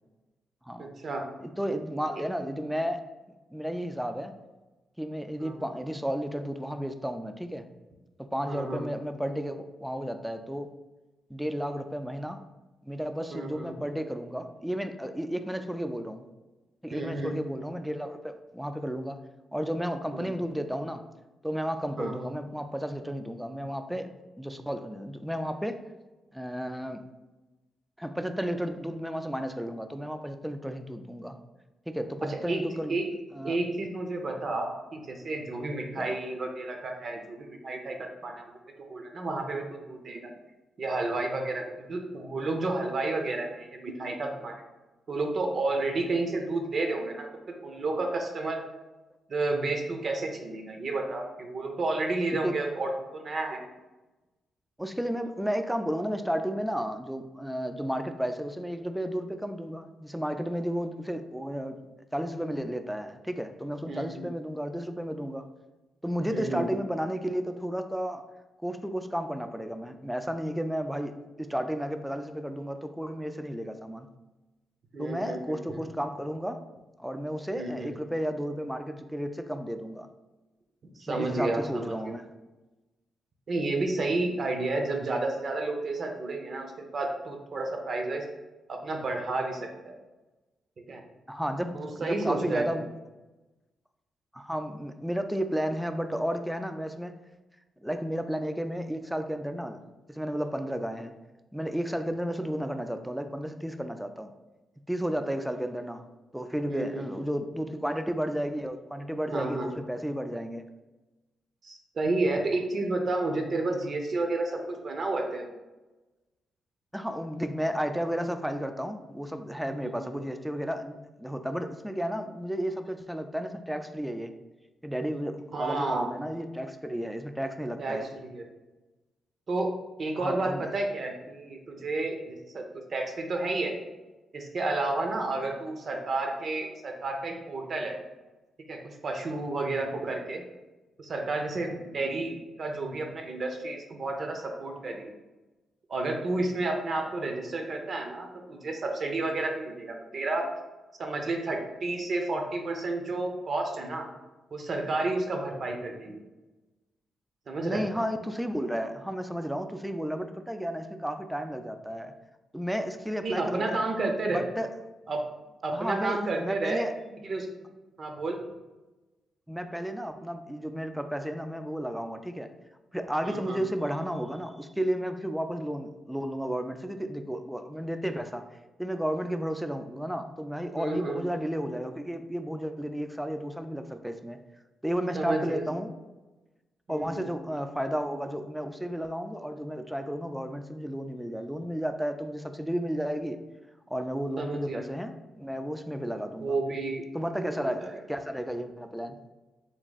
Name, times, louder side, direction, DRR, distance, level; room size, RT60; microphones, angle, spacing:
voice 1, 0.8-1.2 5.4-5.6 8.5-8.8 13.3-13.7 16.9-17.4 20.1-20.3 22.0-22.3 32.5-32.6 32.9-33.1 33.4-38.6 38.9-40.3 40.8-44.5 45.1-48.6 49.3-53.6 63.9-64.3 66.3-66.7 74.9-75.8 77.6-77.9 81.0-82.1 83.5-88.3 88.7-89.9 90.9-91.0 91.7-92.8 106.7-107.1 109.3-109.7 111.6-115.5 119.8-120.1 125.5-126.1 127.8-128.4 129.5-129.7 130.0-132.6 132.9-133.7 134.3-137.9 138.7-140.4 141.0-145.1 145.9-150.5 151.0-154.1 154.5-156.2 157.5-157.8 163.2-164.4 165.1-165.2 165.6-167.6 168.0-168.4 173.2-173.6 180.8-181.2 185.1-185.6 186.9-187.3 194.4-194.8 196.4-197.1 197.6-198.0, right 2 dB, 55° right, 3 dB, 0.7 m, -31 dB
voice 2, 1.6-3.0 3.5-4.3 5.0-7.7 8.2-10.7 11.3-12.4 12.8-16.3 16.8-19.2 19.5-21.0 21.4-24.1 24.4-25.8 26.3-27.0 28.0-31.4 31.9-33.0 33.3-33.6 36.0-36.2 52.4-52.6 54.8-61.8 62.1-65.5 66.0-68.2 68.6-74.1 75.0-76.6 77.0-80.1 81.1-82.3 91.3-92.9 94.3-97.2 97.8-99.8 100.1-101.1 101.5-104.3 104.9-106.0 106.3-110.7 116.9-124.3 124.8-128.1 130.2-130.7 157.6-162.1 162.5-163.8 164.3-164.7 165.7-166.9 169.5-172.5 172.9-178.4 178.8-184.4 184.8-185.9 186.9-193.4 193.9-196.6 197.1-199.2, equal, 5° right, 7 dB, 0.4 m, -33 dB
3.5 x 2.2 x 4.0 m, 1.1 s
supercardioid pair, 60°, 0 cm